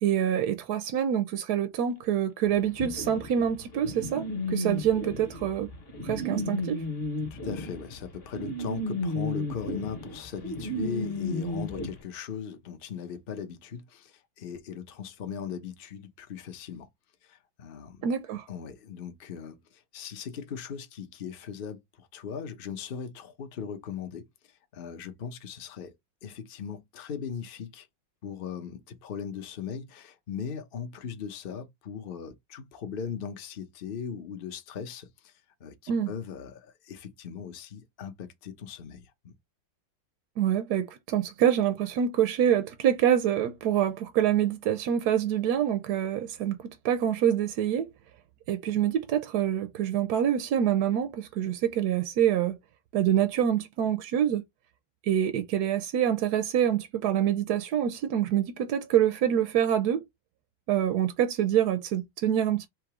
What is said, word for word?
et heu et trois semaines, donc ce serait le temps que que l'habitude s'imprime un petit peu, c'est ça? Que ça devienne peut-être, heu, presque instinctif? Tout à fait, ouais, c'est à peu près le temps que prend le corps humain pour s'habituer et rendre quelque chose dont il n'avait pas l'habitude et et le transformer en habitude plus facilement. Hem, D'accord. ouais, donc heu, si c'est quelque chose qui qui est faisable pour toi, je je ne saurais trop te le recommander. Heu, je pense que ce serait effectivement très bénéfique pour, hem, tes problèmes de sommeil, mais en plus de ça, pour, heu, tout problème d'anxiété ou ou de stress, heu, qui Mmh. peuvent, heu, effectivement aussi impacter ton sommeil. Mmh. Ouais, bah, écoute, en tout cas, j'ai l'impression de cocher, heu, toutes les cases, heu, pour, heu, pour que la méditation me fasse du bien, donc heu, ça ne coûte pas grand-chose d'essayer et puis je me dis peut-être, heu, que je vais en parler aussi à ma maman parce que je sais qu'elle est assez, heu, bah, de nature un petit peu anxieuse et et qu'elle est assez intéressée un petit peu par la méditation aussi, donc je me dis peut-être que le fait de le faire à deux, heu, ou en tout cas de se dire, de se tenir un petit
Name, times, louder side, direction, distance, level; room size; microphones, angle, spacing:
voice 1, 0.0-5.7 6.0-6.8 18.0-18.4 35.9-36.1 40.4-47.9 48.5-52.6 52.9-54.4 55.0-60.0 60.7-62.7, right 10 dB, 70° right, 1.0 m, -26 dB
sound 1, 2.8-11.9, left 1 dB, 35° left, 1.2 m, -33 dB
voice 2, 7.2-16.9 17.2-18.0 18.5-25.9 26.2-27.9 28.2-35.3 35.6-39.3, left 7 dB, 55° left, 0.6 m, -39 dB
3.8 x 2.9 x 4.8 m
omnidirectional pair, 2.1 m